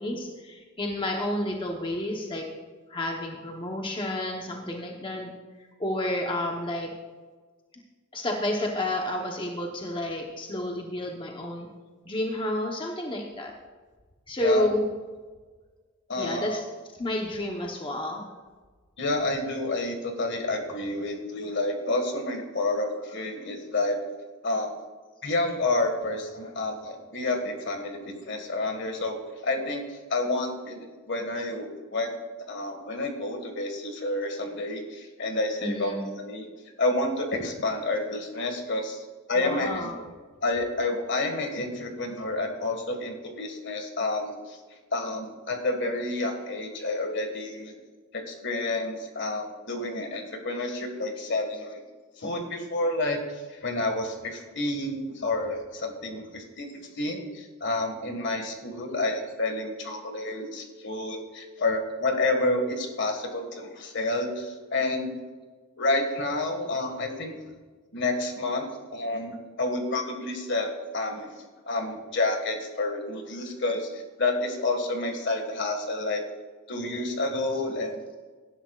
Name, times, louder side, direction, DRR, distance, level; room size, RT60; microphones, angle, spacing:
voice 1, 0.0-2.5 2.9-5.3 5.8-6.9 8.1-11.7 12.1-13.5 14.3-14.9 16.2-16.6 16.9-18.3 35.6-36.0 39.4-40.0, left 1 dB, 25° left, 1 dB, 1.0 m, -30 dB
voice 2, 16.1-16.6 19.0-24.0 24.4-24.7 25.2-29.2 29.4-32.2 32.5-36.5 36.8-39.0 39.3-39.9 40.4-44.6 44.9-47.8 48.1-51.8 52.2-65.1 65.8-67.4 67.9-71.3 71.7-76.2 76.7-78.0, left 2 dB, 60° left, 5 dB, 1.8 m, -29 dB
17.0 x 11.5 x 2.4 m, 1.4 s
head